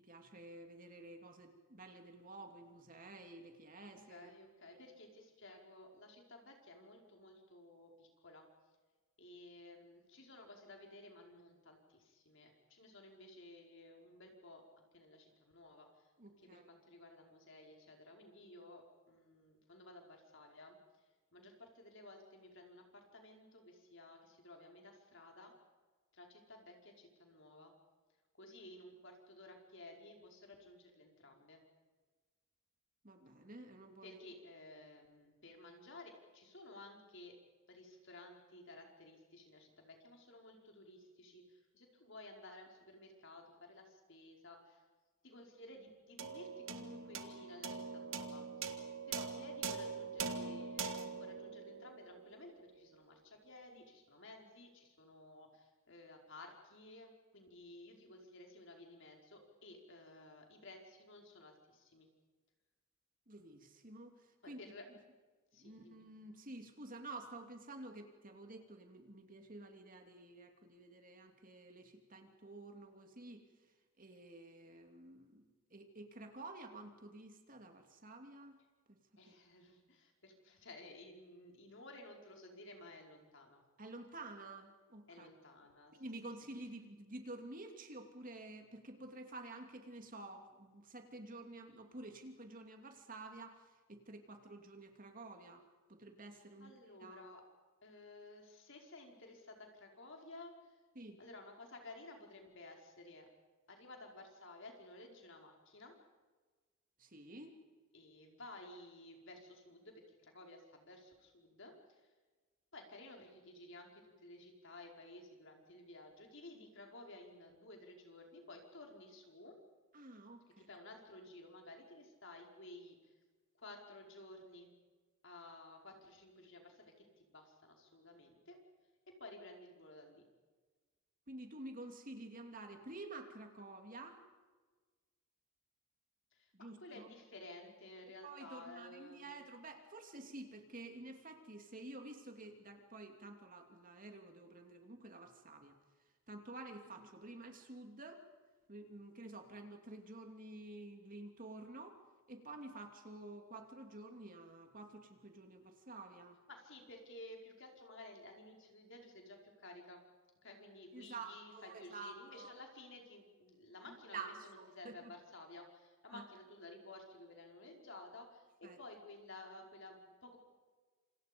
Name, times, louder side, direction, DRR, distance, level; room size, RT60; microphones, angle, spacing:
voice 1, 0.0-4.3 16.2-16.6 33.0-34.2 63.3-64.7 65.6-73.4 74.0-78.6 78.9-79.0 79.3-79.4 83.8-85.3 85.9-93.6 93.9-95.6 95.9-97.3 100.9-101.2 107.0-107.6 119.9-120.7 131.3-134.2 136.5-137.1 138.2-145.7 146.3-148.2 148.7-152.0 152.3-156.4 160.9-162.5 163.9-165.1 166.1-166.2 168.6-168.8, right 2 dB, 40° right, 5 dB, 2.8 m, -51 dB
voice 2, 3.8-8.5 9.2-14.6 14.9-16.1 16.4-20.8 21.3-25.5 26.1-27.7 28.4-31.6 34.0-37.4 37.7-44.8 45.2-48.4 48.8-62.1 64.4-64.8 65.5-66.1 79.2-83.6 85.1-86.0 96.3-97.4 97.8-100.8 101.2-103.3 103.7-105.9 107.9-112.1 112.7-119.6 120.6-123.1 123.6-124.7 125.2-128.6 129.1-130.3 136.3-136.5 136.8-139.4 146.8-146.9 156.5-160.0 160.4-170.4, left 2 dB, 60° left, 2 dB, 5.0 m, -55 dB
sound 1, 46.2-52.8, right 5 dB, 65° right, 1.9 m, -43 dB
28.0 x 27.5 x 5.4 m, 1.4 s
head